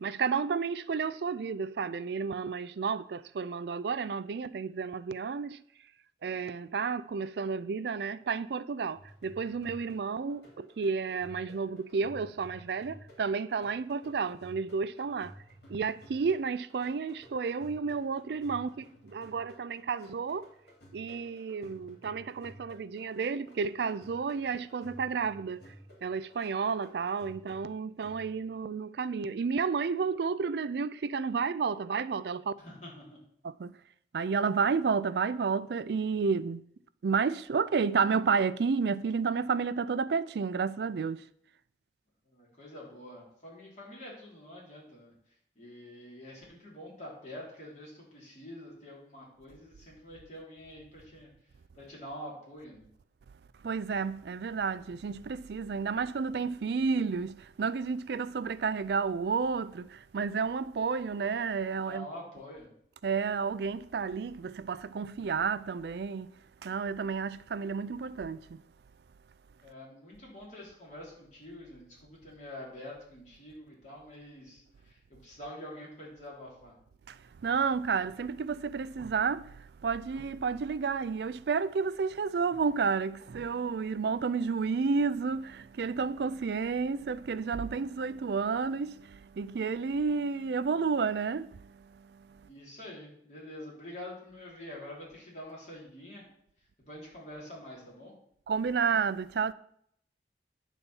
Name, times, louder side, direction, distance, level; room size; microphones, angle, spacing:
voice 1, 0.0-5.6 6.2-15.3 15.7-20.5 20.9-25.6 26.0-32.5 33.4-33.8 34.1-36.6 37.0-41.2 53.6-62.1 63.0-66.3 66.6-68.6 77.1-92.4 98.5-99.5, right 5 dB, 65° right, 0.4 m, -31 dB
sound 1, 8.9-28.6, equal, 60° left, 3.7 m, -54 dB
voice 2, 32.6-33.2 42.2-45.1 45.5-51.3 51.7-52.9 61.8-62.7 69.6-76.7 92.3-96.2 96.8-98.1, left 1 dB, 40° left, 3.4 m, -46 dB
9.6 x 4.1 x 6.9 m
head